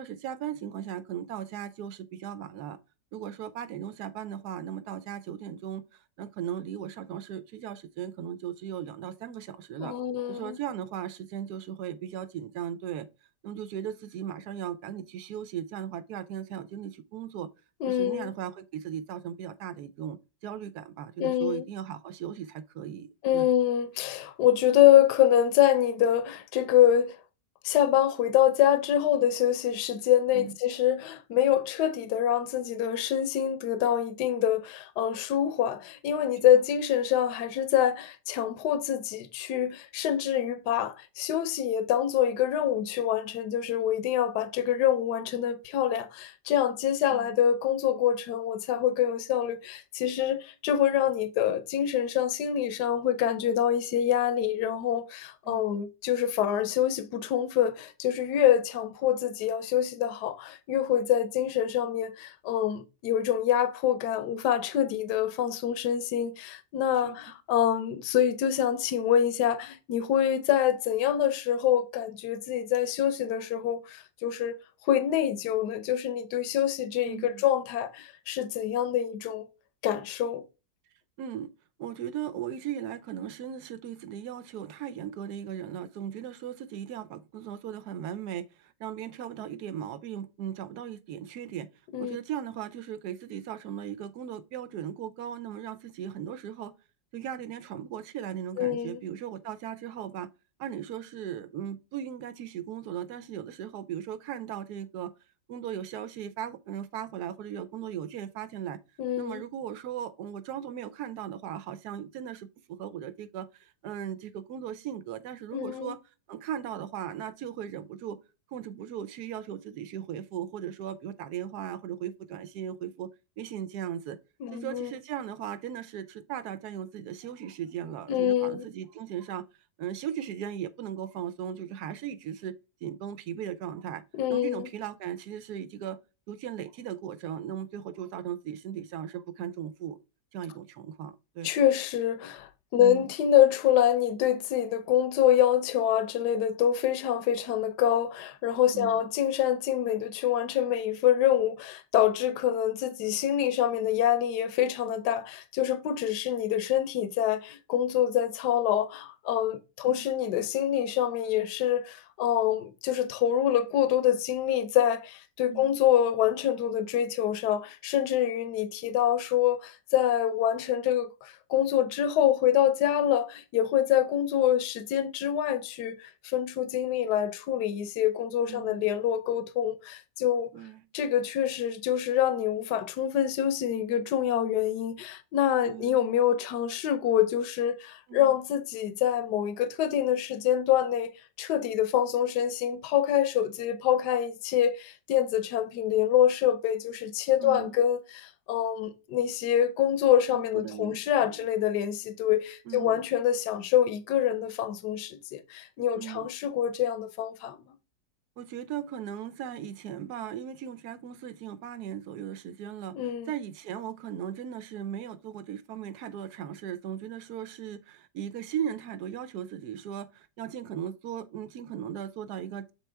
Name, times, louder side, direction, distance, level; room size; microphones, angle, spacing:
voice 1, 0.0-2.8 3.1-5.8 6.2-9.9 10.3-13.1 13.4-17.5 17.9-20.2 20.4-23.5 30.3-30.6 36.5-36.6 47.1-47.3 55.5-55.7 67.0-67.2 77.0-77.4 81.2-81.5 81.8-91.7 92.0-96.7 97.1-100.3 100.6-105.1 105.5-108.8 109.2-116.0 116.3-118.2 118.5-123.1 123.4-124.2 124.5-129.5 129.8-132.5 132.8-134.0 134.3-136.0 136.3-140.0 140.3-141.5 142.8-143.1 148.7-149.0 159.8-160.1 165.5-165.8 178.5-178.9 180.5-180.8 185.7-186.0 188.1-188.4 197.4-197.8 200.3-201.0 201.4-201.5 202.7-203.0 205.9-206.3 208.4-213.0 213.3-222.7, right 10 dB, 65° right, 1.2 m, -37 dB
voice 2, 9.8-10.6 17.8-18.3 21.2-21.6 23.2-27.2 27.6-74.5 74.8-79.5 79.8-80.4 91.9-92.2 98.6-99.0 109.0-109.4 115.5-115.9 124.4-124.9 128.1-128.7 134.1-134.7 141.4-180.5 180.9-191.1 191.4-207.6 212.9-213.3, left 10 dB, 70° left, 1.3 m, -26 dB
7.7 x 4.4 x 3.3 m
omnidirectional pair, 2.0 m